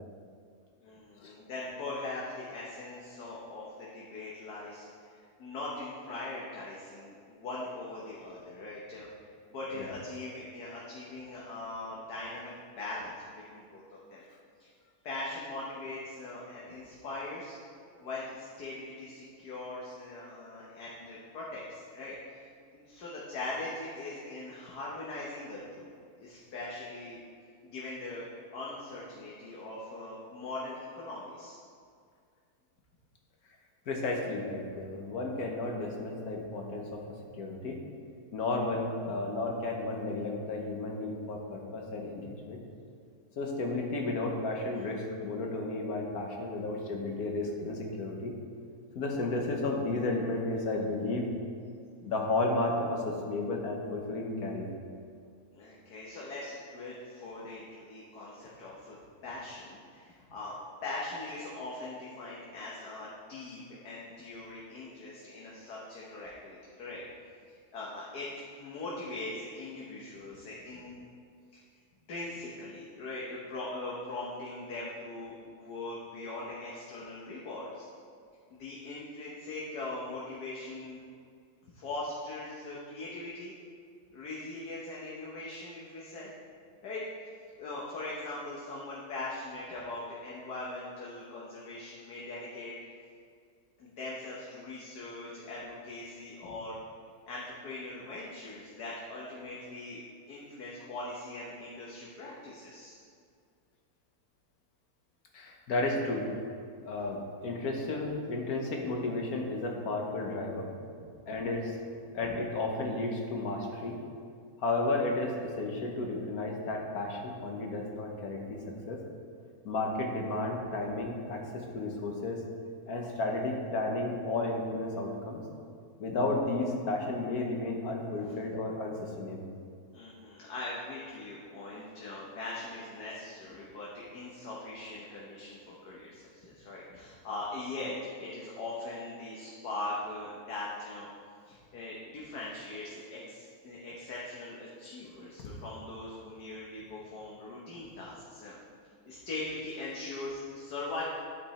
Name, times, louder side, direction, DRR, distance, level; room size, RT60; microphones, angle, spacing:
voice 1, 0.8-13.1 13.5-14.2 14.6-14.7 15.0-17.6 18.0-22.5 22.7-25.9 26.2-27.2 27.6-31.6 55.5-60.5 60.8-67.0 67.5-68.3 68.6-71.0 71.5-71.6 72.1-77.9 78.6-81.0 81.7-83.5 84.1-86.3 86.8-87.0 87.6-92.7 93.8-96.8 97.3-100.0 100.3-103.0 111.0-111.1 128.2-128.3 129.9-141.1 141.4-148.6 149.0-151.0, left 2 dB, 85° left, -5 dB, 1.7 m, -41 dB
voice 2, 33.9-37.0 37.4-37.8 38.3-42.6 43.4-48.3 48.9-51.3 52.0-54.7 105.3-106.3 106.8-110.7 111.3-111.7 112.1-114.0 114.6-119.0 119.6-122.4 122.9-125.4 126.0-129.5 145.4-145.5, left 2 dB, 70° left, 1 dB, 1.6 m, -33 dB
11.5 x 5.2 x 4.3 m, 2.2 s
omnidirectional pair, 1.7 m